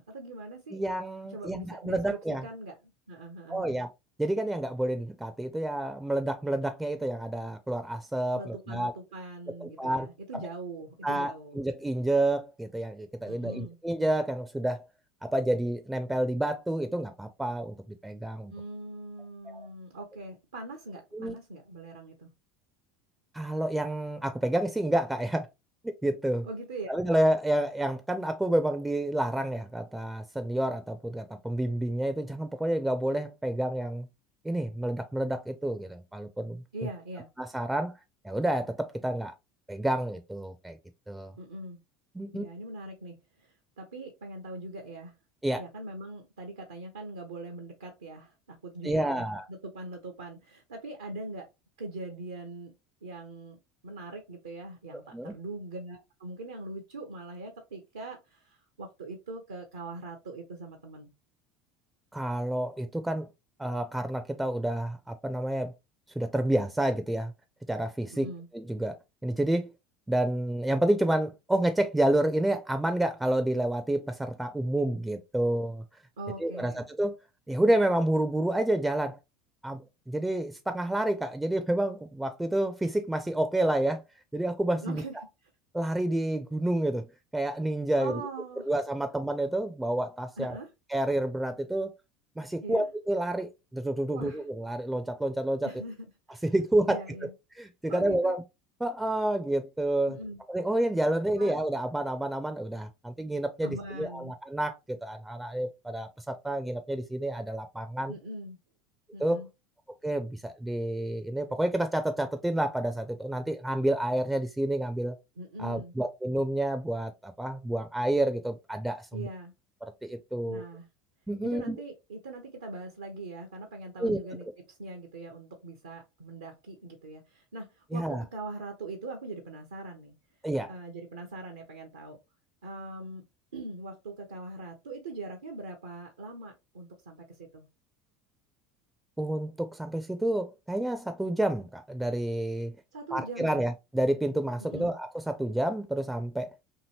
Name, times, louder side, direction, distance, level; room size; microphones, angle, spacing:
voice 1, 0.0-0.8 1.3-3.8 8.3-11.6 13.3-13.8 18.5-22.3 26.4-26.9 36.7-37.3 41.4-41.8 42.3-45.1 45.6-51.5 51.8-52.7 53.0-61.1 68.1-68.5 76.2-76.9 84.7-85.2 88.0-88.7 90.4-90.7 92.6-92.9 94.1-94.4 95.6-96.5 96.9-97.3 97.9-98.3 100.1-100.4 101.4-101.5 103.6-104.4 108.1-108.6 109.1-109.5 115.4-115.9 119.1-119.5 120.5-120.9 121.4-130.1 130.7-132.2 132.6-133.2 133.5-137.7 142.9-143.7 144.6-145.0, right 2 dB, 70° right, 0.6 m, -42 dB
voice 2, 0.7-2.4 3.5-3.9 4.2-8.9 9.6-10.1 10.3-10.4 11.0-14.8 15.2-17.8 18.0-18.5 19.5-19.7 21.1-21.4 23.3-25.5 25.8-26.5 26.9-34.1 34.4-36.6 37.4-37.9 38.2-39.3 39.7-40.8 41.1-41.3 42.2-42.5 45.4-45.6 48.8-49.4 55.1-55.4 62.1-63.3 63.6-65.7 66.2-67.3 67.7-69.0 69.2-69.7 70.1-75.8 76.4-77.2 77.5-79.2 79.6-84.0 84.3-85.0 85.7-87.1 87.3-88.2 88.7-90.6 90.9-91.9 92.4-95.7 96.5-97.0 97.6-98.4 98.8-100.2 100.5-108.2 109.2-109.4 110.0-115.1 115.6-119.3 119.8-120.6 121.3-121.8 124.0-124.2 127.9-128.2 130.4-130.7 139.2-142.8 143.1-146.5, right 1 dB, 5° right, 0.4 m, -29 dB
2.8 x 2.6 x 2.9 m
figure-of-eight pair, 70°, 0 cm